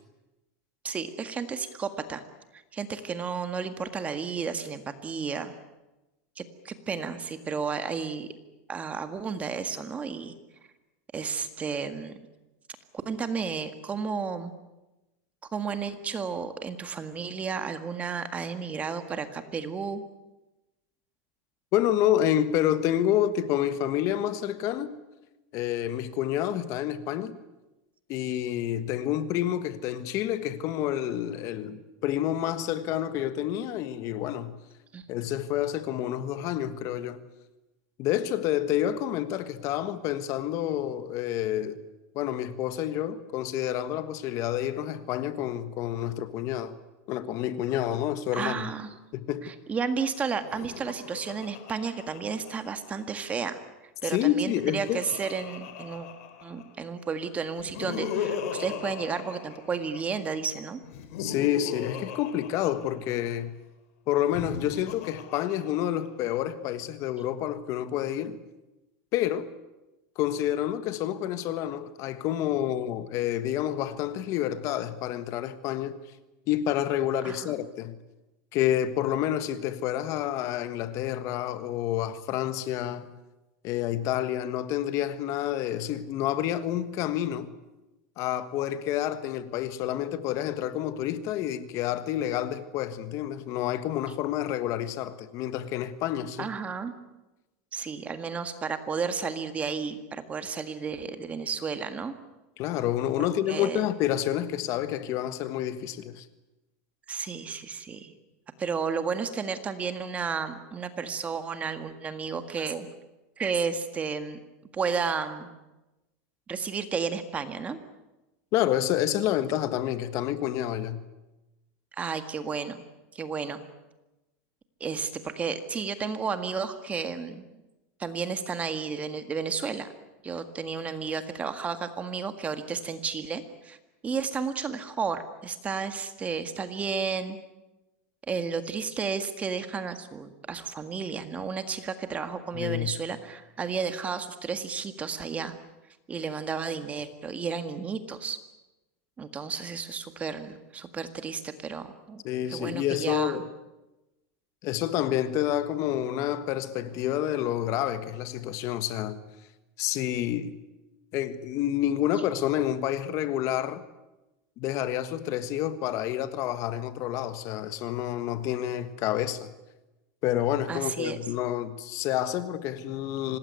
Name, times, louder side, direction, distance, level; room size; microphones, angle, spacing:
voice 1, 0.8-2.2 2.5-5.5 6.4-8.3 8.7-10.3 11.1-12.1 13.0-14.5 15.5-20.0 34.9-35.0 48.3-48.9 49.4-53.6 54.0-56.1 56.4-60.8 77.2-77.5 96.4-96.9 97.7-102.1 103.2-103.8 107.1-108.2 108.6-112.9 113.4-114.4 114.7-115.5 116.5-117.8 122.0-122.8 123.1-123.6 124.8-127.5 128.0-129.9 130.2-133.8 134.0-137.4 138.3-145.6 146.1-148.4 149.2-152.2 152.5-153.4 170.7-171.2, right 5 dB, 20° right, 1.8 m, -32 dB
voice 2, 21.7-24.9 25.5-27.4 28.1-34.6 35.1-37.2 38.0-41.8 42.1-46.8 47.1-48.7 49.1-49.4 54.0-55.0 61.2-63.5 64.1-68.4 69.1-69.5 70.2-76.0 76.5-78.0 78.5-83.1 83.6-87.5 88.2-96.5 102.6-106.3 118.5-121.0 142.5-142.9 152.2-153.5 154.6-159.2 159.8-160.5 161.1-163.8 164.6-169.5 170.2-173.4, left 11 dB, 40° left, 1.4 m, -28 dB
Laughter, 50.4-53.1 54.2-56.8 57.5-60.2 60.8-63.3 64.1-66.3, left 7 dB, 75° left, 4.3 m, -38 dB
26.0 x 19.5 x 9.6 m
supercardioid pair, 155°, 8 cm